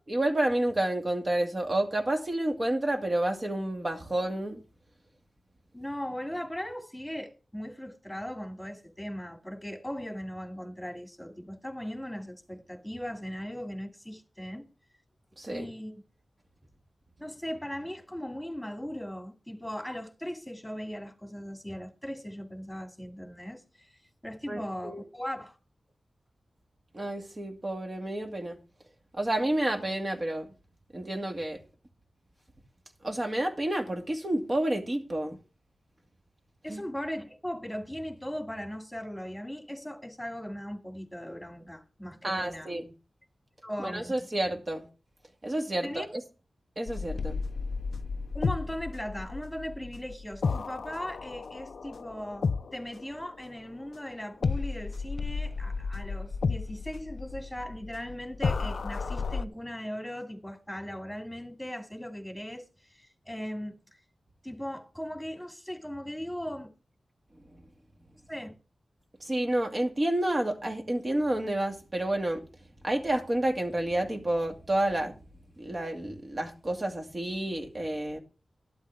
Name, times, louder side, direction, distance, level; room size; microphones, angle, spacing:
voice 1, 0.1-4.6 15.4-15.7 24.5-25.0 26.9-28.6 29.1-30.5 30.9-31.6 33.0-35.4 36.7-36.8 42.2-42.9 43.8-44.9 45.4-46.2 46.8-47.4 67.5-67.6 69.2-72.4 72.8-75.2 75.6-78.2, right 1 dB, 30° right, 2.2 m, -30 dB
voice 2, 5.7-14.6 15.5-16.0 17.2-23.9 24.2-25.6 36.6-42.7 43.6-44.1 45.8-46.1 48.3-63.8 64.4-66.7 68.3-68.6, equal, 5° left, 2.4 m, -38 dB
sound 1, 46.9-53.9 54.4-59.4, left 4 dB, 70° left, 0.5 m, -33 dB
12.5 x 12.0 x 3.6 m
wide cardioid pair, 130°, 0 cm